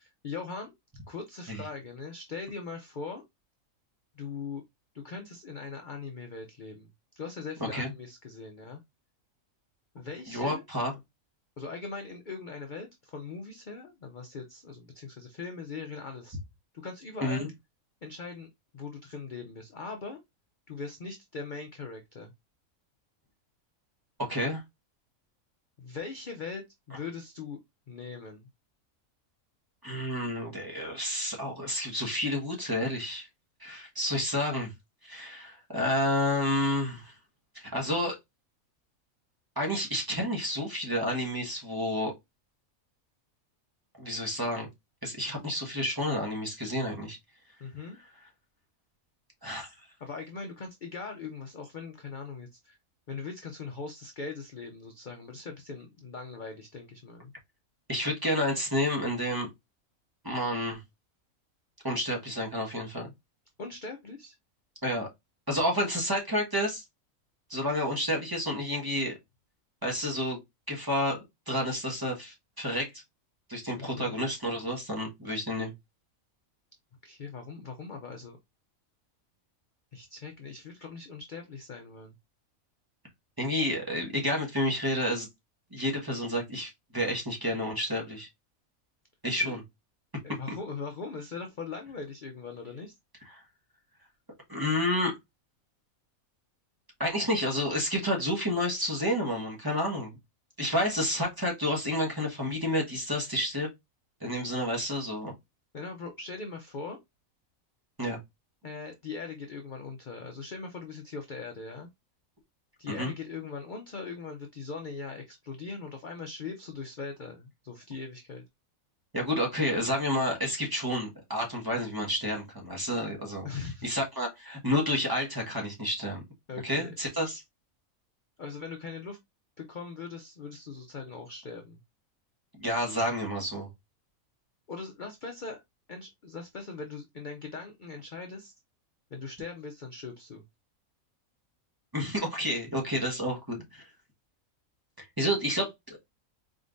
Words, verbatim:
Johann, kurze Hey. Frage, ne? Stell dir mal vor, du du könntest in einer Anime-Welt leben. Du hast ja sehr viele Okay. Animes gesehen, ja? Ja, Welche paar. also allgemein in irgendeine Welt, von Movies her, dann was jetzt also beziehungsweise Filme, Serien, alles. Du kannst überall Mhm. entscheiden, wo du drin leben willst, aber du wirst nicht der Main Character. Okay. Welche Welt würdest du nehmen? Hm, der ist auch, es gibt so viele gute, ehrlich. Was soll ich sagen? Ähm, also eigentlich, ich kenne nicht so viele Animes, wo, wie soll ich sagen? Es, ich habe nicht so viele Shonen-Animes gesehen eigentlich. Mhm. Aber allgemein, du kannst egal irgendwas, auch wenn, keine Ahnung jetzt, wenn du willst, kannst du ein Haus des Geldes leben, sozusagen. Aber das wäre ein bisschen langweilig, denke ich mal. Ich würde gerne eins nehmen, in dem man unsterblich sein kann, auf jeden Fall. Unsterblich? Ja. Also auch wenn es ein Side-Character ist, solange er unsterblich ist und nicht irgendwie, weißt du, so Gefahr dran ist, dass er f- verreckt durch den Mhm. Protagonisten oder sowas, dann würde ich den nehmen. Okay, warum, warum aber? Also, ich check, nicht. Ich würde, glaube nicht unsterblich sein wollen. Irgendwie, äh, egal mit wem ich rede, also jede Person sagt, ich wäre echt nicht gerne unsterblich. Ich Ey, schon. ey, warum, warum? Es wäre doch voll langweilig irgendwann, oder nicht? Mm, eigentlich nicht. Also es gibt halt so viel Neues zu sehen immer, Mann. Keine Ahnung. Ich weiß, es sagt halt, du hast irgendwann keine Familie mehr, dies, das, die stirbt. In dem Sinne, weißt du, so. Ja, Bro, stell dir mal vor, Ja. äh, die Erde geht irgendwann unter. Also stell dir mal vor, du bist jetzt hier auf der Erde, ja? Die Erde Mhm. geht irgendwann unter, irgendwann wird die Sonne ja explodieren und auf einmal schwebst du durchs Weltall. So für die Ewigkeit. Ja gut, okay, sagen wir mal, es gibt schon Art und Weise, wie man sterben kann, weißt du? Also, ich sag mal, nur durch Alter kann ich nicht sterben. Okay? Okay. Zählt das? Also wenn du keine Luft bekommen würdest, würdest du sozusagen auch sterben. Ja, sagen wir mal so. Oder lass besser, entsch- lass besser, wenn du in deinen Gedanken entscheidest, wenn du sterben willst, dann stirbst du. Okay, okay, das ist auch gut. Wieso? Ich glaube,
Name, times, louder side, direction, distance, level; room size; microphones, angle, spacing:
voice 1, 0.0-0.7 1.1-3.2 4.1-4.6 4.9-6.9 7.2-8.8 9.9-10.6 11.6-16.4 16.7-17.5 18.0-20.2 20.7-22.3 25.8-27.6 27.9-28.5 47.6-48.0 50.0-52.8 53.1-57.3 63.6-64.3 73.8-74.2 77.0-78.4 79.9-82.1 89.4-89.6 90.2-92.9 105.7-107.0 108.6-111.9 112.8-118.4 123.4-123.9 126.5-127.0 128.4-129.2 129.6-131.8 134.7-135.6 135.9-138.5 139.1-140.4, left 4 dB, 50° left, 0.6 m, -40 dB
voice 2, 10.3-10.9 17.2-17.4 24.2-24.6 29.8-33.3 33.6-34.7 35.0-37.1 37.5-38.2 39.6-42.1 44.0-44.7 45.0-47.2 49.4-49.7 57.9-59.5 60.2-60.8 61.8-63.1 64.8-65.1 65.5-66.8 67.5-69.1 69.8-70.4 70.7-73.0 73.5-75.7 83.4-85.3 85.7-88.3 89.2-89.6 94.5-95.1 97.0-100.2 100.6-103.7 104.2-105.3 108.0-108.2 112.9-113.1 119.1-123.5 123.8-126.2 126.6-127.4 132.6-133.7 141.9-143.9 145.0-146.0, left 1 dB, 15° right, 1.3 m, -30 dB
4.3 x 3.7 x 2.5 m
omnidirectional pair, 1.5 m